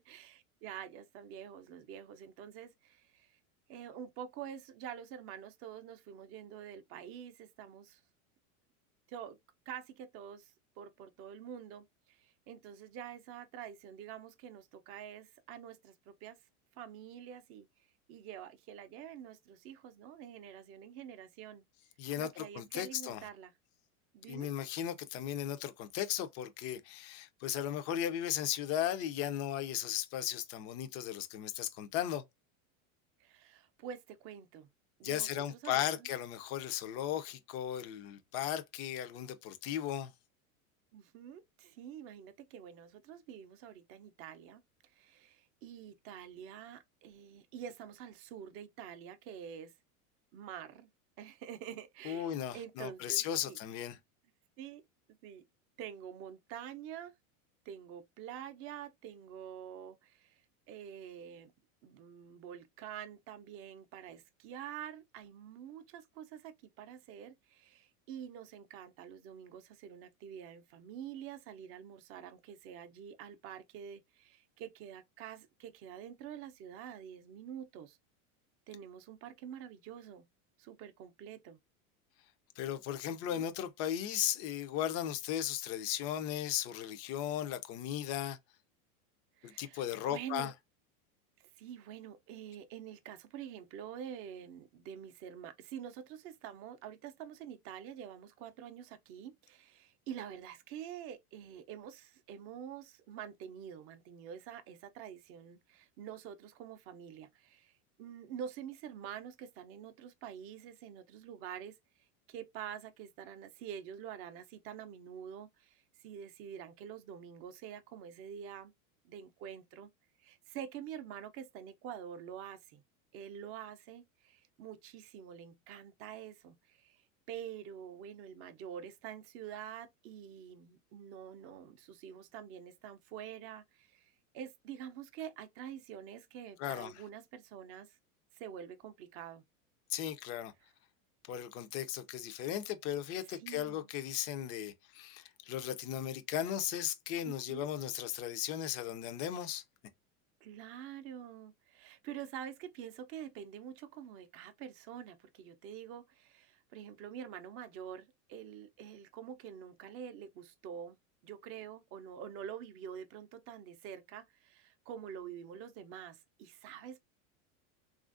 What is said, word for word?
Ya, ya están viejos los viejos. Entonces, eh, un poco es, ya los hermanos todos nos fuimos yendo del país, estamos to- casi que todos por, por todo el mundo. Entonces ya esa tradición, digamos que nos toca es a nuestras propias familias y, y lleva, que la lleven nuestros hijos, ¿no? De generación en generación. Y en Lo que otro hay es que contexto, alimentarla. y me Dime. imagino que también en otro contexto, porque, pues, a lo mejor ya vives en ciudad y ya no hay esos espacios tan bonitos de los que me estás contando. Pues te cuento, Ya será un nosotros ahorita, parque, a lo mejor el zoológico, el parque, algún deportivo. ujú, sí, imagínate que, bueno, nosotros vivimos ahorita en Italia. Y Italia, eh, y estamos al sur de Italia, que es mar. Uy, no, no, Entonces, precioso sí, también. sí, sí. Tengo montaña, tengo playa, tengo eh, mm, volcán también para esquiar. Hay muchas cosas aquí para hacer y nos encanta los domingos hacer una actividad en familia, salir a almorzar, aunque sea allí al parque de- que queda, cas- que queda dentro de la ciudad, a diez minutos. Tenemos un parque maravilloso, súper completo. Pero, por ejemplo, en otro país, eh, ¿guardan ustedes sus tradiciones, su religión, la comida, el tipo de Bueno, ropa? sí, bueno, eh, en el caso, por ejemplo, de, de mis hermanos, si nosotros estamos, ahorita estamos en Italia, llevamos cuatro años aquí. Y la verdad es que, eh, hemos hemos mantenido mantenido esa esa tradición nosotros como familia. Mm, no sé mis hermanos que están en otros países, en otros lugares, qué pasa, qué estarán ha si ellos lo harán así tan a menudo, si decidirán que los domingos sea como ese día de encuentro. Sé que mi hermano que está en Ecuador lo hace, él lo hace muchísimo, le encanta eso. Pero bueno, el mayor está en ciudad y no, no, sus hijos también están fuera. Es, digamos que hay tradiciones que para Claro, algunas personas se vuelve complicado. sí, claro, por el contexto que es diferente, pero fíjate que algo Sí, que dicen de los latinoamericanos es que nos ujú, llevamos nuestras tradiciones a donde andemos. claro. Pero sabes que pienso que depende mucho como de cada persona, porque yo te digo, por ejemplo, mi hermano mayor, él, él como que nunca le, le gustó, yo creo, o no, o no lo vivió de pronto tan de cerca como lo vivimos los demás. Y sabes,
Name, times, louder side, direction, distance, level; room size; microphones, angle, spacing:
voice 1, 0.1-3.4 3.7-8.0 9.1-9.4 9.7-16.4 16.8-17.7 18.1-21.6 22.2-23.5 24.1-24.5 33.2-34.7 35.0-36.1 40.9-44.6 44.9-49.7 50.3-50.9 51.2-53.6 54.6-54.8 55.2-55.4 55.8-57.1 57.7-60.4 60.7-61.5 61.8-78.0 78.7-80.3 80.6-81.6 83.1-83.5 89.4-90.5 91.4-111.8 112.3-118.7 119.0-119.9 120.2-122.8 123.1-127.0 127.3-138.0 138.3-139.4 143.2-143.9 147.2-147.7 150.4-161.0 161.2-167.0, right 9 dB, 35° right, 0.4 m, -47 dB
voice 2, 22.0-23.2 24.3-32.2 35.0-40.1 52.0-54.0 82.6-88.4 89.4-90.5 136.6-137.0 139.9-140.5 141.3-149.6, left 11 dB, 35° left, 0.4 m, -36 dB
3.2 x 2.5 x 2.4 m
supercardioid pair, 130°, 43 cm